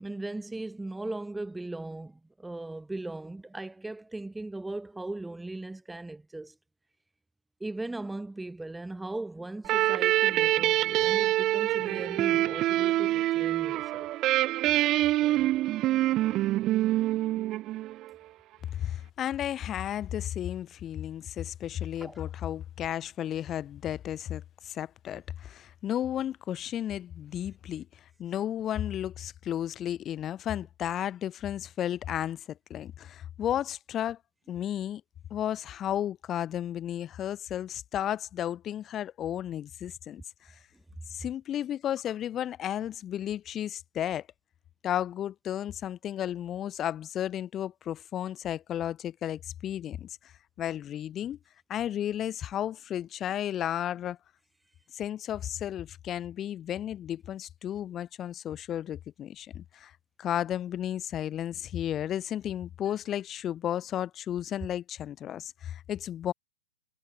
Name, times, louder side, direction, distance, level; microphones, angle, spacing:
voice 1, 0.0-6.5 7.6-14.1 22.0-22.2, right 2 dB, 5° right, 1.5 m, -38 dB
sound 1, 9.6-18.1, right 15 dB, 30° right, 1.1 m, -26 dB
voice 2, 18.7-27.9 28.2-34.2 34.5-35.0 35.3-40.2 41.1-44.3 44.8-50.1 50.6-51.4 51.7-54.2 54.9-59.9 60.2-66.3, left 11 dB, 25° left, 1.4 m, -33 dB
figure-of-eight pair, 110°, 0 cm